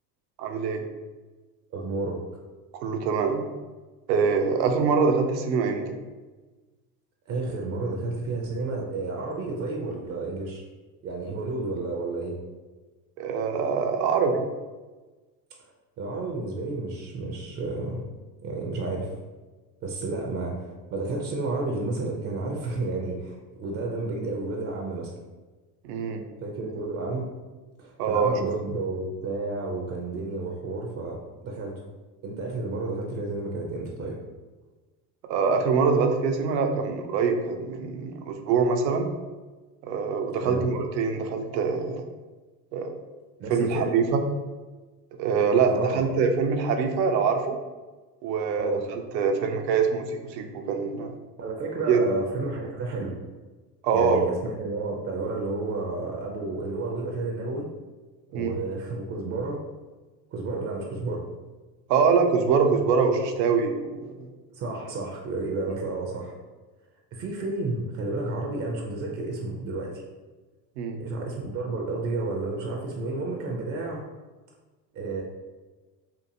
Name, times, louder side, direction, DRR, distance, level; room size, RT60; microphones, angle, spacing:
voice 1, 0.4-0.8 2.7-3.5 4.1-6.0 13.2-14.4 25.8-26.2 28.0-28.4 35.3-39.1 39.8-42.0 42.7-42.9 43.5-44.2 45.2-47.6 48.2-51.1 51.9-52.0 53.8-54.3 58.3-58.6 61.9-64.3 70.8-71.0, right 5 dB, 85° right, 5 dB, 0.6 m, -24 dB
voice 2, 1.7-2.2 7.3-10.6 11.0-12.4 16.0-18.0 18.4-19.1 19.8-25.2 26.4-27.3 27.8-31.8 32.2-34.2 40.4-40.6 43.4-43.9 45.7-46.1 48.5-48.9 51.4-53.2 53.9-57.7 58.3-59.6 60.3-61.2 64.5-66.3 67.1-70.0 71.0-74.0 74.9-75.2, right 3 dB, 30° right, -1 dB, 0.4 m, -31 dB
2.7 x 2.5 x 2.6 m, 1.3 s
hypercardioid pair, 90°, 49 cm